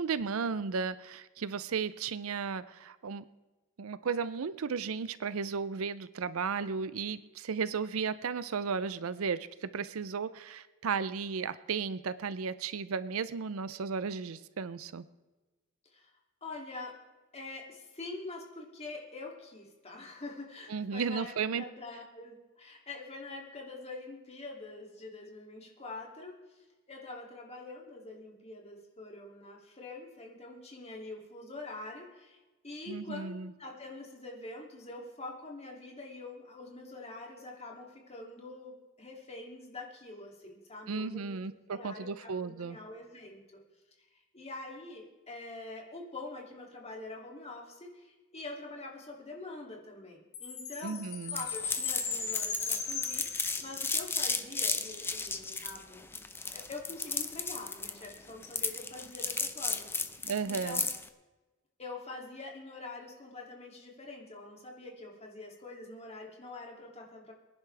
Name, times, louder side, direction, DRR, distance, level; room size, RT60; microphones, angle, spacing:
voice 1, 0.0-3.2 3.8-15.0 20.7-21.6 32.9-33.5 40.9-42.8 50.8-51.4 60.2-60.8, right 5 dB, 70° right, 15 dB, 0.5 m, -34 dB
voice 2, 16.4-17.0 17.3-33.3 33.6-41.4 41.7-43.6 44.1-56.2 56.5-60.2 60.4-60.8 61.8-67.3, left 2 dB, 30° left, -1 dB, 2.7 m, -45 dB
Chime, 50.3-54.1, left 5 dB, 70° left, 3.9 m, -37 dB
sound 1, 51.4-61.1, left 4 dB, 10° left, 0.7 m, -34 dB
24.5 x 10.5 x 3.4 m, 1.2 s
head